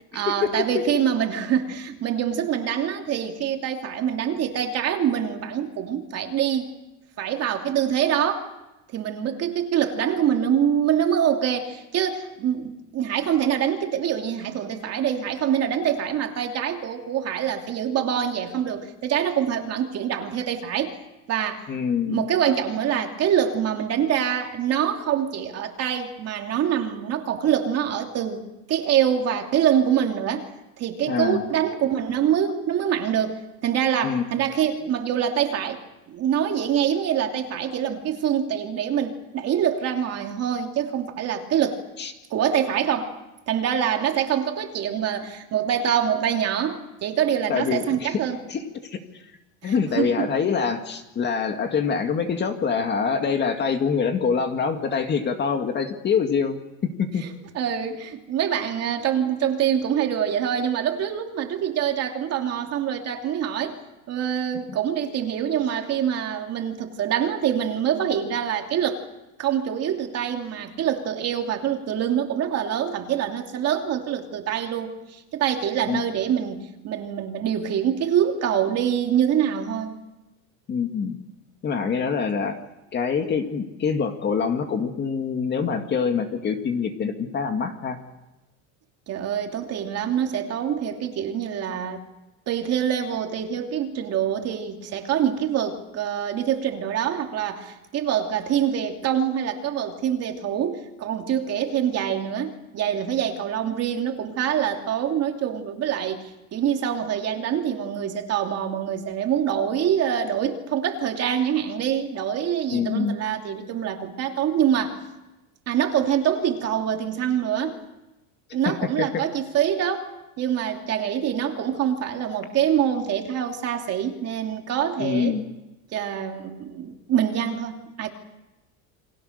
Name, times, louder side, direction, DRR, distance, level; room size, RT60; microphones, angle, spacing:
voice 1, 0.1-6.7 7.2-8.5 8.9-20.9 21.3-21.7 22.1-28.4 28.7-30.5 30.8-41.8 42.3-43.2 43.5-48.4 49.6-50.3 57.2-57.3 57.5-63.8 64.1-69.0 69.4-79.9 89.1-92.0 92.5-115.0 115.7-117.8 118.5-120.1 120.4-125.4 125.9-128.1, right 9 dB, 35° right, 4 dB, 2.8 m, -25 dB
voice 2, 21.7-22.3 31.1-31.4 34.0-34.2 42.0-42.1 47.5-48.2 48.5-49.0 49.6-57.2 75.9-76.0 80.7-81.2 81.6-82.6 82.9-88.0 112.7-113.2 118.6-119.2 125.0-125.4, left 6 dB, 25° left, 6 dB, 2.0 m, -25 dB
29.0 x 24.0 x 6.6 m, 1.0 s
cardioid pair, 160°, 41 cm